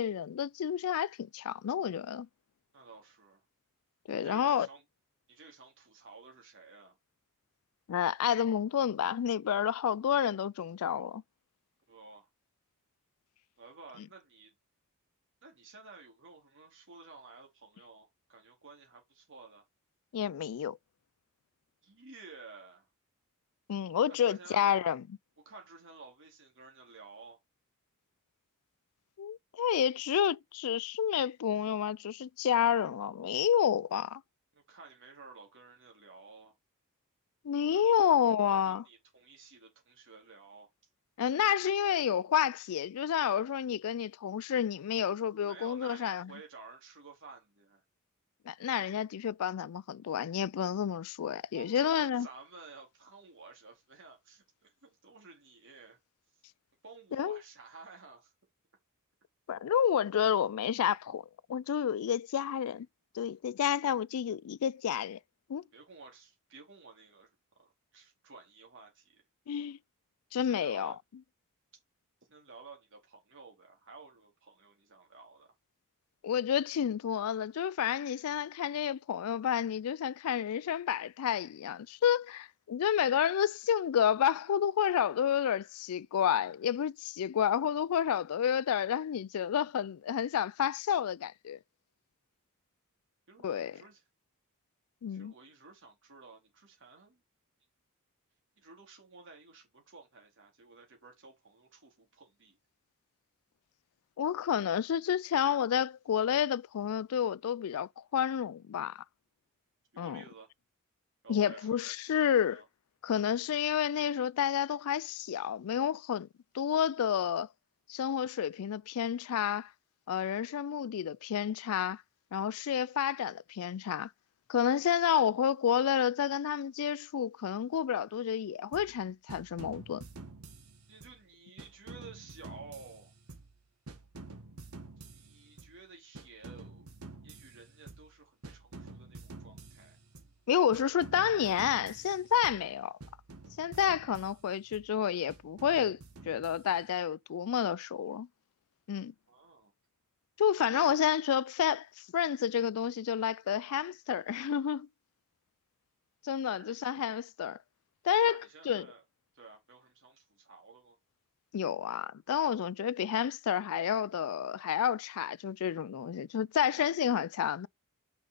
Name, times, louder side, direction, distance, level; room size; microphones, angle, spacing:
voice 1, 0.0-2.3 4.1-4.7 7.9-11.2 20.1-20.8 23.7-25.2 29.2-34.2 37.4-38.8 41.2-46.3 48.5-52.3 57.1-57.4 59.5-61.2 61.5-62.9 63.1-65.2 65.5-65.6 69.5-69.8 70.3-70.9 76.2-91.6 93.4-93.7 95.0-95.3 104.2-109.0 110.0-110.2 111.3-112.6 113.0-116.3 116.5-117.5 117.9-119.7 120.1-122.0 122.3-124.1 124.5-130.0 140.5-143.0 143.6-146.0 146.3-148.3 148.9-149.1 150.4-151.9 152.1-154.9 156.2-157.6 158.0-158.9 161.5-167.7, left 9 dB, 75° left, 0.4 m, -30 dB
voice 2, 2.7-3.4 4.2-4.8 5.3-7.0 11.9-12.3 13.6-14.5 15.4-19.6 21.8-22.9 24.0-24.7 25.5-27.4 34.5-36.6 37.6-38.2 38.5-40.7 45.5-47.8 51.5-56.0 56.8-58.3 65.7-69.2 70.4-71.0 72.3-75.5 93.3-94.0 95.1-97.2 98.6-102.6 109.9-110.5 111.2-112.7 130.9-133.1 135.0-136.9 137.2-140.0 149.3-149.7 156.5-156.9 158.2-159.0 159.3-161.0, right 4 dB, 60° right, 3.9 m, -53 dB
sound 1, 128.7-129.0 129.3-131.2 131.6-133.6 133.9-135.8 136.1-138.2 138.4-140.4 140.7-142.7 143.0-144.9 145.3-147.0, right 3 dB, 85° right, 1.4 m, -50 dB
6.4 x 6.3 x 4.1 m
head